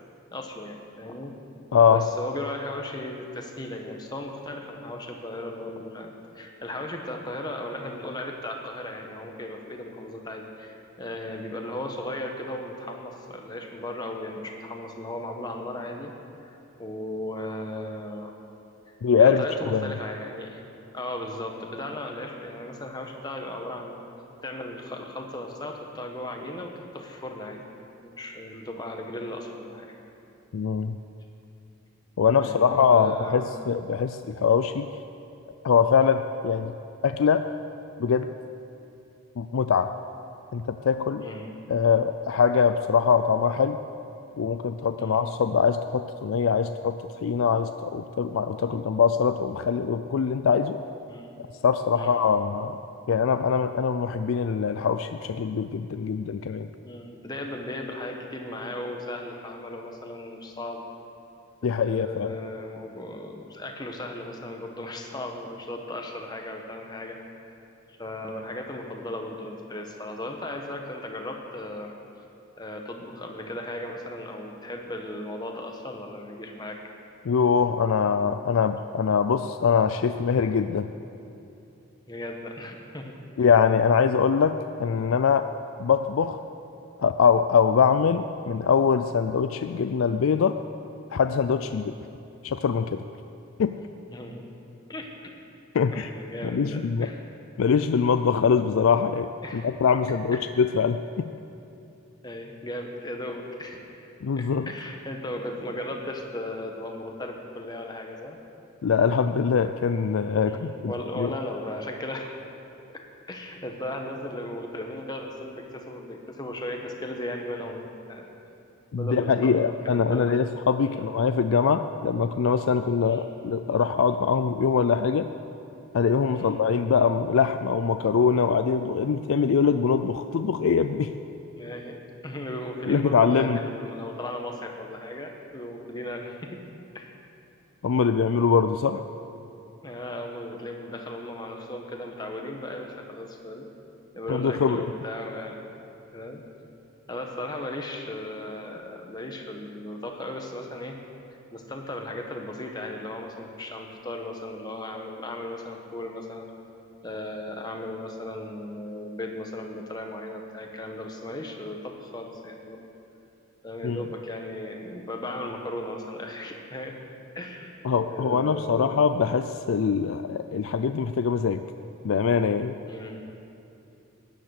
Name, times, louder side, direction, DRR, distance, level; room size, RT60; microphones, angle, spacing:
voice 1, 0.3-1.3 1.9-16.1 16.4-18.3 19.2-20.6 20.9-24.0 24.4-27.6 28.0-30.0 32.4-33.4 41.2-41.5 45.0-45.2 51.1-51.3 51.9-52.2 56.8-60.8 61.9-67.5 67.9-71.9 72.6-76.8 82.1-83.2 91.6-91.8 94.1-94.5 94.9-95.1 95.9-97.2 99.4-99.7 100.3-100.4 102.2-104.1 104.4-108.4 110.5-112.3 113.3-118.3 119.0-119.5 119.8-120.4 120.8-121.0 123.0-123.3 126.3-126.6 131.6-136.6 136.9-137.2 139.8-143.6 144.1-145.6 146.1-146.4 147.1-151.0 151.5-156.5 157.0-162.8 163.6-167.0 167.3-167.7 168.1-169.0 172.9-173.2, left 1 dB, 20° left, 2 dB, 1.3 m, -36 dB
voice 2, 1.7-2.1 19.0-19.9 30.5-31.0 32.2-34.9 35.6-36.7 37.0-37.4 38.0-38.3 39.4-39.9 40.5-41.3 41.7-43.8 44.4-50.8 51.6-52.8 53.1-56.7 61.6-62.3 77.3-80.9 83.4-85.5 85.8-86.4 87.0-90.6 91.1-91.9 92.4-93.0 93.6-93.7 95.7-96.1 96.4-97.1 97.6-101.3 104.2-104.7 108.8-111.3 118.9-125.3 125.9-131.1 132.9-133.6 137.8-139.0 144.3-144.8 163.8-164.0 167.8-171.6 172.0-172.7, left 6 dB, 75° left, 9 dB, 0.4 m, -23 dB
16.5 x 10.5 x 6.5 m, 2.7 s
head